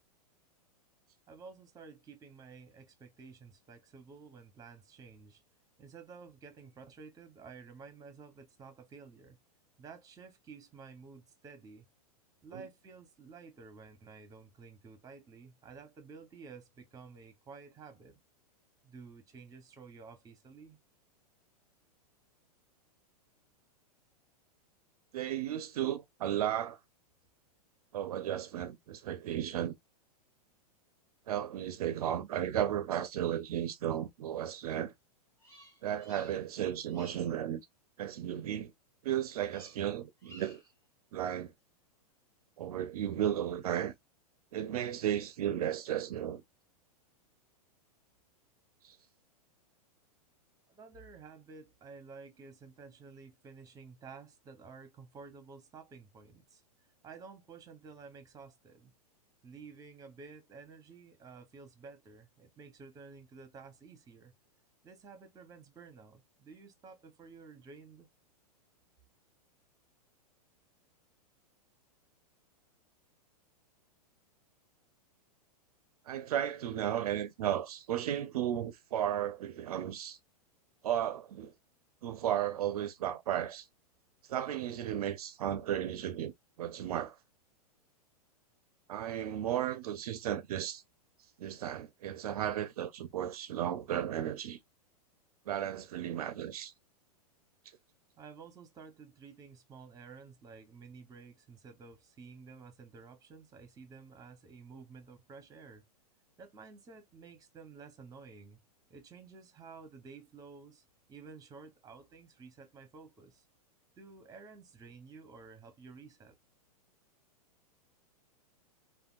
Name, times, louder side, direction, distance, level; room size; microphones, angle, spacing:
voice 1, 1.3-5.4 5.8-9.4 9.8-11.8 12.4-18.2 18.8-20.8 50.7-56.6 57.0-58.9 59.4-64.3 64.8-68.1 98.2-105.8 106.4-108.6 108.9-113.4 114.0-116.3, right 5 dB, 20° right, 0.8 m, -52 dB
voice 2, 25.1-26.8 27.9-29.7 31.3-34.9 35.8-37.6 38.0-38.7 39.0-40.6 41.1-41.5 42.6-43.9 44.5-46.4 48.8-49.0 76.1-80.2 80.8-81.5 82.0-83.7 84.3-86.3 86.6-87.2 88.9-90.8 91.4-94.6 95.5-96.7, right 11 dB, 70° right, 0.4 m, -34 dB
Bird vocalization bird call bird song, 35.4-36.6 36.9-37.4 39.4-39.9 40.2-40.7, equal, 15° left, 1.6 m, -57 dB
3.4 x 2.2 x 2.4 m
hypercardioid pair, 110°, 20 cm